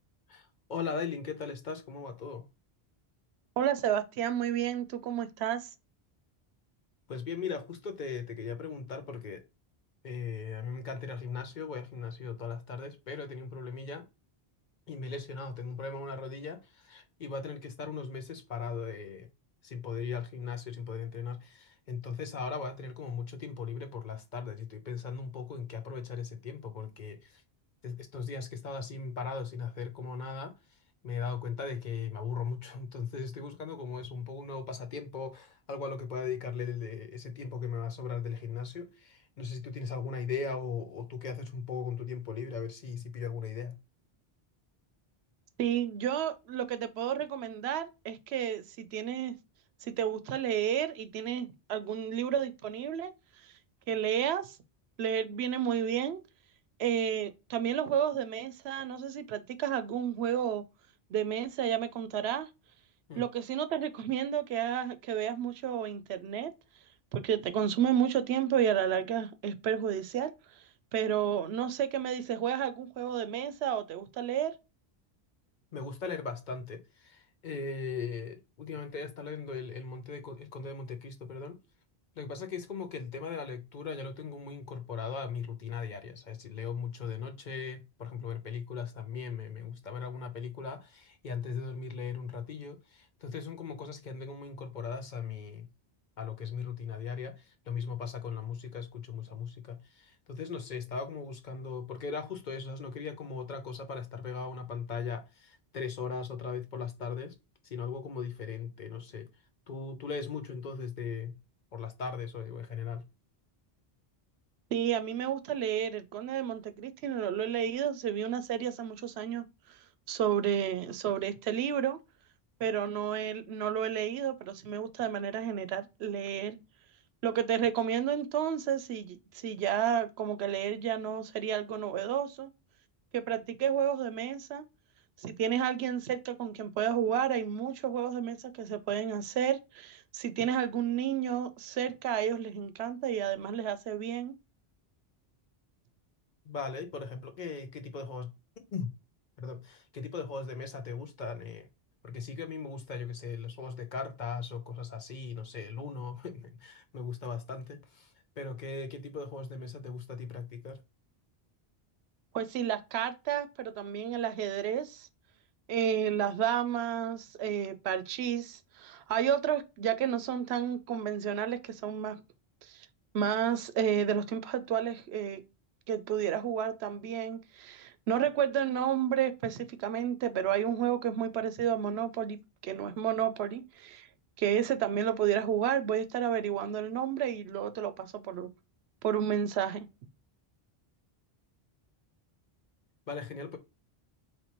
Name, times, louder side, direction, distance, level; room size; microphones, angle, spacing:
voice 1, 0.3-2.5 7.1-9.5 10.0-14.1 14.9-19.3 19.6-27.4 27.8-30.8 31.0-43.8 63.1-63.3 75.7-81.6 82.2-95.7 96.2-107.4 107.7-109.3 109.7-111.4 111.7-113.0 146.5-148.9 149.4-151.7 152.0-160.8 193.1-193.6, left 5 dB, 55° left, 0.6 m, -38 dB
voice 2, 3.6-5.7 45.6-49.4 49.8-53.1 53.9-54.6 55.0-56.2 56.8-60.6 61.1-62.5 63.2-66.5 67.1-70.3 70.9-74.5 114.7-119.4 120.1-122.0 122.6-126.6 127.2-132.5 133.1-134.6 135.2-144.3 162.3-165.1 165.7-172.2 172.7-172.9 173.1-175.4 175.9-184.1 184.4-188.5 189.0-189.9, right 9 dB, 80° right, 0.8 m, -31 dB
4.2 x 3.1 x 2.9 m
omnidirectional pair, 1.1 m